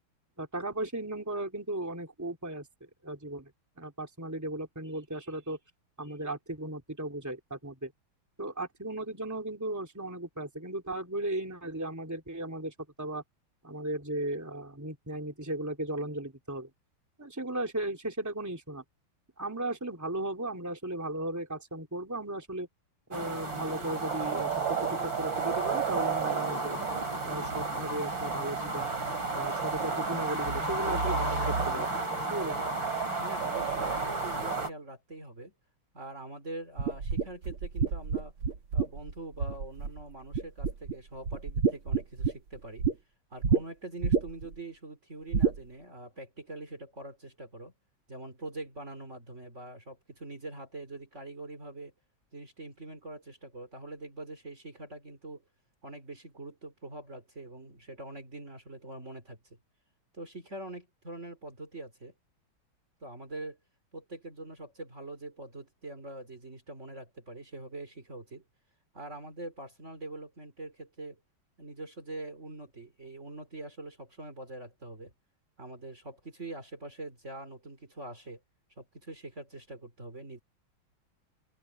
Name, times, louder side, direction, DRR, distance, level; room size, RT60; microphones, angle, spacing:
voice 1, 0.4-2.7 3.0-3.5 3.8-5.6 6.0-7.9 8.4-13.2 13.6-16.7 17.2-18.8 19.4-22.7 23.1-26.8 27.2-28.9 29.3-31.9 32.3-32.7, right 1 dB, 10° right, 3.3 m, -36 dB
sound 1, 23.1-34.7, right 4 dB, 65° right, 4.8 m, -31 dB
voice 2, 33.2-35.5 35.9-38.3 38.7-42.9 43.3-47.7 48.1-51.9 52.3-55.4 55.8-59.4 60.1-62.1 63.0-63.6 63.9-68.4 68.9-71.2 71.6-75.1 75.6-78.4 78.8-80.4, right 2 dB, 35° right, 3.5 m, -44 dB
sound 2, 36.8-40.0 40.3-40.9 41.2-42.9 43.4-43.6 44.0-44.5 45.3-45.6, right 5 dB, 85° right, 3.1 m, -28 dB
open air
omnidirectional pair, 2.3 m